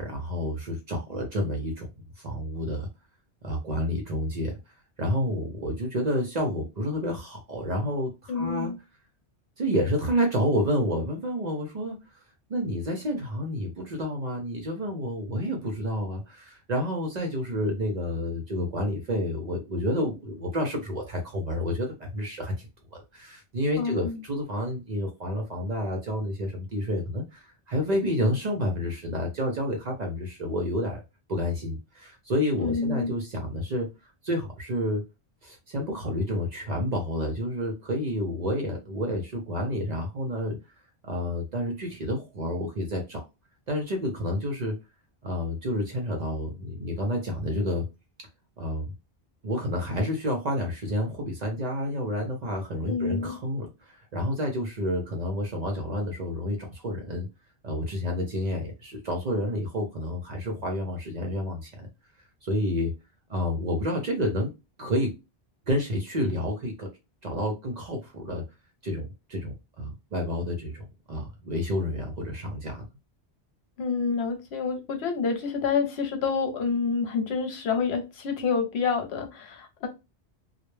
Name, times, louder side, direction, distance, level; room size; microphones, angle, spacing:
voice 1, 0.0-1.9 2.2-2.9 3.4-4.5 5.0-8.7 9.6-12.0 12.5-31.0 31.3-33.9 34.2-35.0 35.4-40.6 41.0-43.2 43.7-44.8 45.2-47.8 48.6-48.9 49.4-57.3 57.6-61.9 62.4-62.9 63.3-64.5 64.8-65.1 65.7-66.9 67.2-68.4 68.8-72.9, equal, 50° right, 0.5 m, -29 dB
voice 2, 8.3-8.8 23.8-24.2 32.6-33.1 52.9-53.4 73.8-79.9, left 5 dB, 75° left, 0.9 m, -28 dB
2.1 x 2.1 x 3.1 m
omnidirectional pair, 1.1 m